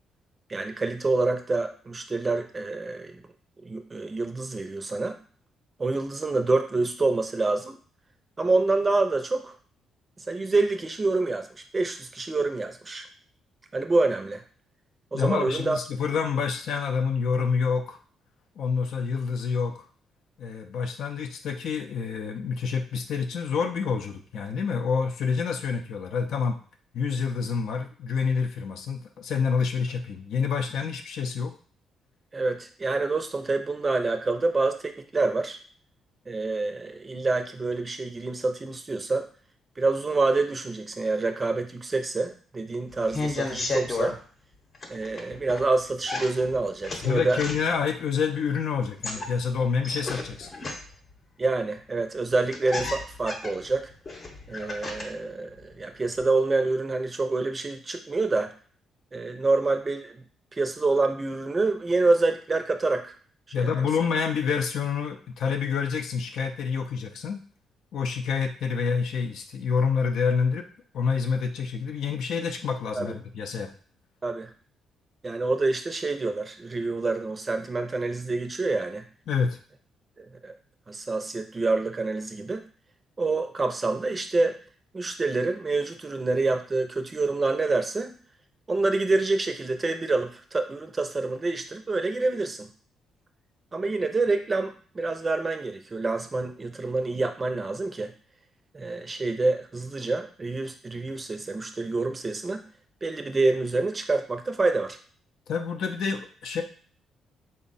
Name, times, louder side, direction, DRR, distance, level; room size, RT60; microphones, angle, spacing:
voice 1, 0.5-3.2 3.6-5.2 5.8-7.8 8.4-9.6 10.2-13.1 13.7-14.4 15.1-15.8 32.3-35.6 36.3-39.3 39.8-44.2 44.9-47.4 51.4-53.9 54.5-58.5 59.1-60.2 60.5-63.1 63.6-63.8 73.0-73.2 74.2-74.5 75.2-79.1 80.2-80.5 80.9-82.6 83.2-84.6 84.9-88.1 88.7-92.7 93.7-98.1 98.7-102.6 103.0-105.0, right 3 dB, 30° right, 7 dB, 0.5 m, -27 dB
voice 2, 15.1-18.0 18.6-19.7 20.4-26.6 26.9-31.5 47.0-50.5 63.5-67.4 67.9-70.7 70.9-73.7 79.3-79.6 105.5-106.6, left 5 dB, 70° left, 5 dB, 0.5 m, -27 dB
sound 1, 42.9-44.2 44.7-45.7 46.0-47.8 48.8-51.1 52.0-52.1 52.3-55.2 55.6-56.2, left 3 dB, 40° left, 0.8 m, -33 dB
3.6 x 2.1 x 4.0 m, 0.43 s
cardioid pair, 90°, 0 cm